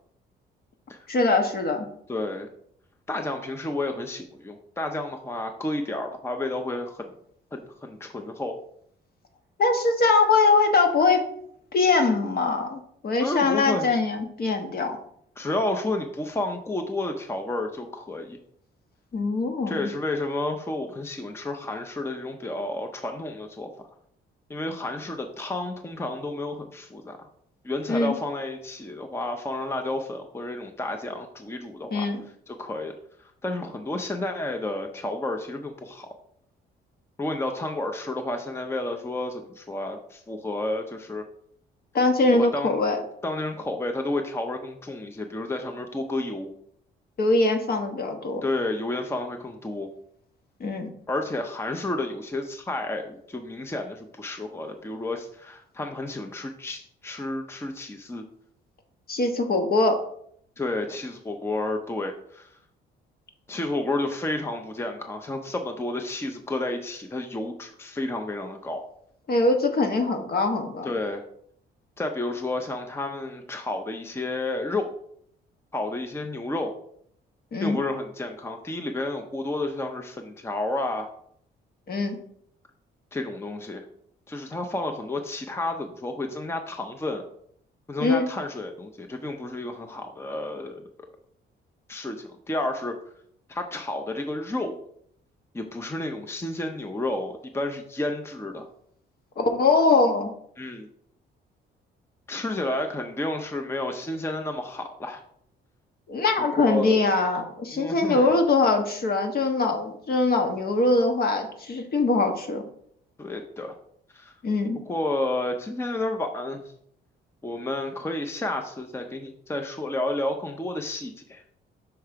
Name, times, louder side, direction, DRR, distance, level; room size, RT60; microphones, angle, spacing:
voice 1, 1.1-1.9 9.6-11.2 11.7-15.0 19.1-19.9 27.9-28.2 31.9-32.2 41.9-43.0 47.2-48.5 50.6-50.9 59.1-60.0 69.3-70.9 77.5-77.8 81.9-82.2 88.0-88.3 99.4-100.3 106.1-112.6 114.4-114.8, left 3 dB, 50° left, 5 dB, 1.1 m, -22 dB
voice 2, 2.1-2.5 3.1-7.1 7.5-8.6 13.2-13.9 15.4-18.4 19.7-23.9 24.5-27.3 27.6-32.1 32.5-32.9 33.2-36.1 37.2-41.2 42.3-42.8 43.2-46.5 48.4-49.9 51.1-58.2 60.6-62.6 63.5-68.8 70.8-71.2 72.0-74.9 75.7-76.7 77.6-81.1 83.1-83.8 84.3-87.2 87.9-90.8 91.9-92.9 93.5-94.8 95.5-98.7 100.6-100.9 102.3-105.2 106.4-107.0 107.7-108.4 113.2-113.7 114.1-114.3 114.9-116.7 117.4-121.4, left 2 dB, 15° left, 5 dB, 0.6 m, -31 dB
5.7 x 3.4 x 5.0 m, 0.67 s
cardioid pair, 90°, 20 cm